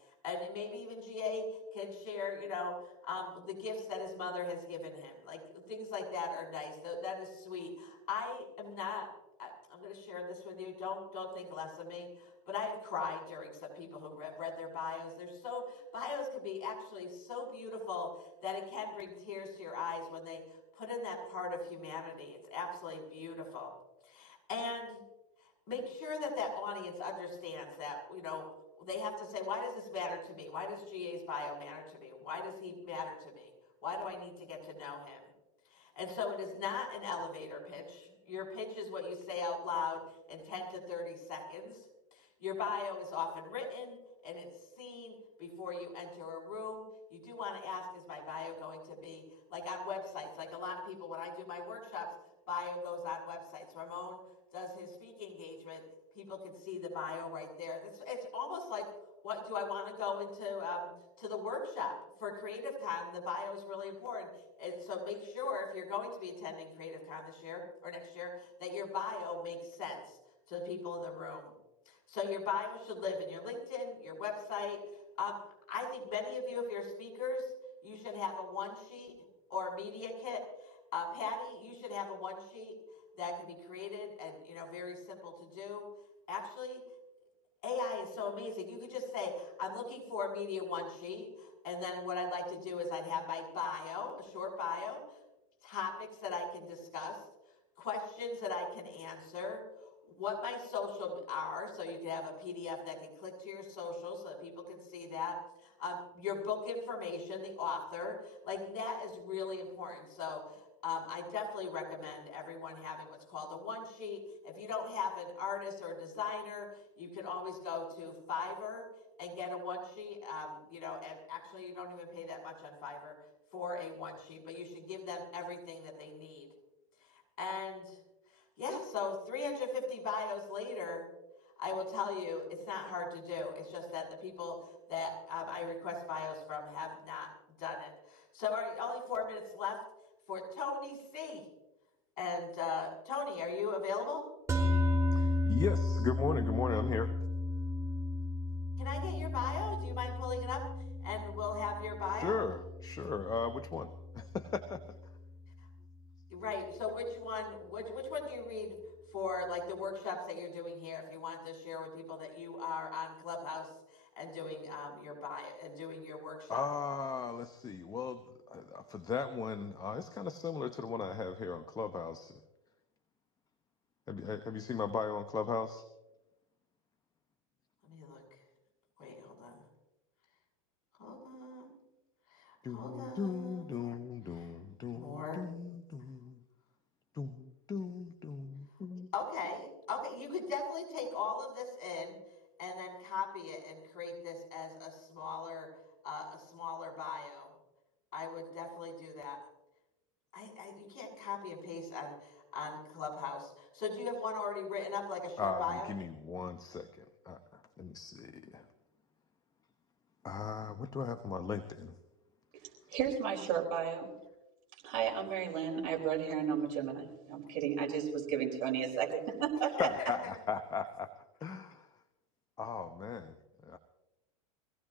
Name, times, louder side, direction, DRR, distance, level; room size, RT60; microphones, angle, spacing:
voice 1, 0.2-9.1 9.4-20.4 20.8-23.7 24.1-25.0 25.7-28.5 28.8-33.5 33.8-35.3 35.7-40.0 40.3-41.8 42.1-44.5 44.8-49.2 49.5-52.1 52.5-54.2 54.5-55.9 56.2-58.9 59.2-60.9 61.2-64.3 64.6-70.2 70.5-71.5 71.9-74.8 75.2-75.4 75.7-77.5 77.8-79.2 79.5-82.8 83.2-85.9 86.3-86.8 87.6-95.2 95.6-97.2 97.8-99.6 100.0-118.9 119.2-123.2 123.5-126.5 127.1-128.0 128.3-131.1 131.6-137.3 137.6-139.8 140.3-141.5 142.2-144.3 148.8-150.7 151.0-152.5 156.3-158.8 159.1-166.6 177.8-178.2 179.0-179.7 181.0-181.8 182.3-183.9 184.3-184.5 184.9-185.4 189.1-192.2 192.6-195.7 196.0-197.5 198.1-199.4 200.3-205.9 219.6-220.3 221.4-221.6, left 5 dB, 50° left, -1 dB, 7.0 m, -39 dB
sound 1, 144.5-154.9, left 2 dB, 15° right, 5.1 m, -34 dB
voice 2, 145.1-147.1 152.1-154.8 166.5-172.4 174.1-175.9 182.6-186.4 187.1-189.1 205.4-208.7 210.2-212.0 219.8-221.1 221.4-221.9 222.6-223.4 223.6-223.8, left 5 dB, 20° left, 10 dB, 0.9 m, -38 dB
voice 3, 212.9-214.1 214.8-219.7, right 8 dB, 50° right, 1 dB, 4.2 m, -33 dB
25.0 x 17.0 x 2.8 m, 0.97 s
figure-of-eight pair, 85°, 18 cm